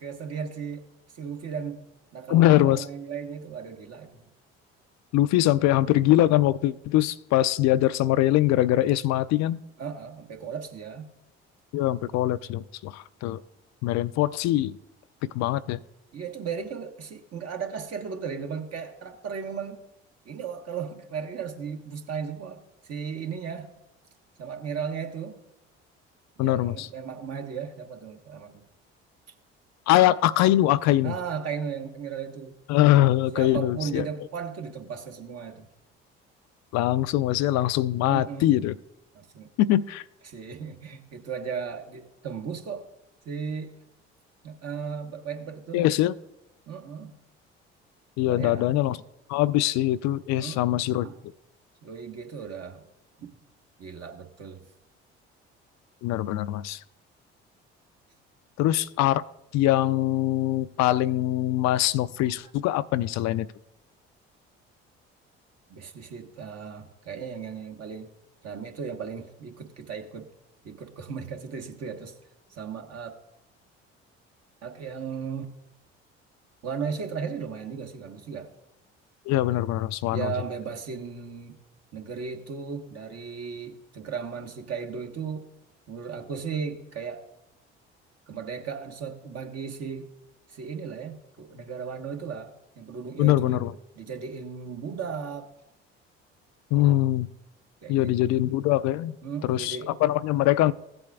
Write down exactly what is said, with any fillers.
kesedihan si si Luffy dan nakal yang lainnya itu ada gila. Luffy sampai hampir gila kan waktu itu pas diajar sama Rayleigh gara-gara Ace mati kan? Uh, uh, sampai kolaps dia. Ya sampai kolaps dong. Wah, tuh Marineford sih peak banget ya. Iya itu Marin juga sih nggak ada kasihan betul ya, memang kayak karakter yang memang ini kalau Marin harus dibustain semua si ininya sama admiralnya itu. Benar mas. Yang magma itu ya, siapa tuh? Ayat Akainu, Akainu. Ah, Akainu yang admiral itu. Ah, Akainu. Apapun di depan itu ditebasnya semua itu. Langsung maksudnya langsung mati itu. Hmm. Langsung si itu aja ditembus kok si uh, Whitebird itu. Yes ya. Uh-uh. Iya ya. Dadanya langsung habis sih itu es hmm. sama si Roy. Roy itu udah gila betul. Benar-benar mas. Terus arc yang paling mas Nofri suka apa nih selain itu? Bisnis uh, kayaknya yang, yang yang paling rame itu yang paling ikut kita ikut ikut komunikasi di situ ya, terus sama arc, arc yang Wano sih terakhir lumayan juga sih, bagus juga. Iya benar-benar Wano. Yang bebasin negeri itu dari cengkraman si Kaido itu menurut aku sih kayak kemerdekaan bagi si si inilah ya negara Wano itulah yang penduduknya benar-benar dijadiin budak. Hmm. Iya dijadiin budak ya. Hmm, terus jadi, apa namanya mereka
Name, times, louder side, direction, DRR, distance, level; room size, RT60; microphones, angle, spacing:
voice 1, 0.0-0.9 1.2-1.9 2.1-4.2 9.8-11.1 16.1-19.8 20.2-23.7 24.4-25.3 26.4-28.6 31.0-32.5 33.3-35.7 38.0-38.5 39.1-39.5 40.2-42.9 43.2-43.7 44.4-45.9 46.7-47.1 48.2-48.8 50.4-51.2 51.8-52.9 53.2-53.3 53.8-54.6 65.7-68.1 68.4-70.3 70.6-72.1 72.5-73.2 74.6-75.6 76.6-78.5 80.1-81.6 81.9-85.5 85.9-87.3 88.3-90.1 90.5-93.6 93.9-95.5 97.8-98.4 99.2-99.9, right 6 dB, 50° right, 3 dB, 1.3 m, -36 dB
voice 2, 2.3-2.9 5.1-9.6 11.7-13.4 13.8-14.7 15.3-15.8 26.4-26.9 29.9-31.1 32.7-34.1 36.7-38.7 39.6-40.0 45.7-46.1 48.2-49.0 49.3-51.1 56.0-56.8 58.6-59.2 59.5-63.5 79.3-80.3 93.2-93.7 96.7-97.3 97.9-99.1 99.5-100.7, left 14 dB, 60° left, 15 dB, 0.4 m, -22 dB
15.0 x 7.7 x 2.3 m, 0.90 s
hypercardioid pair, 60°, 31 cm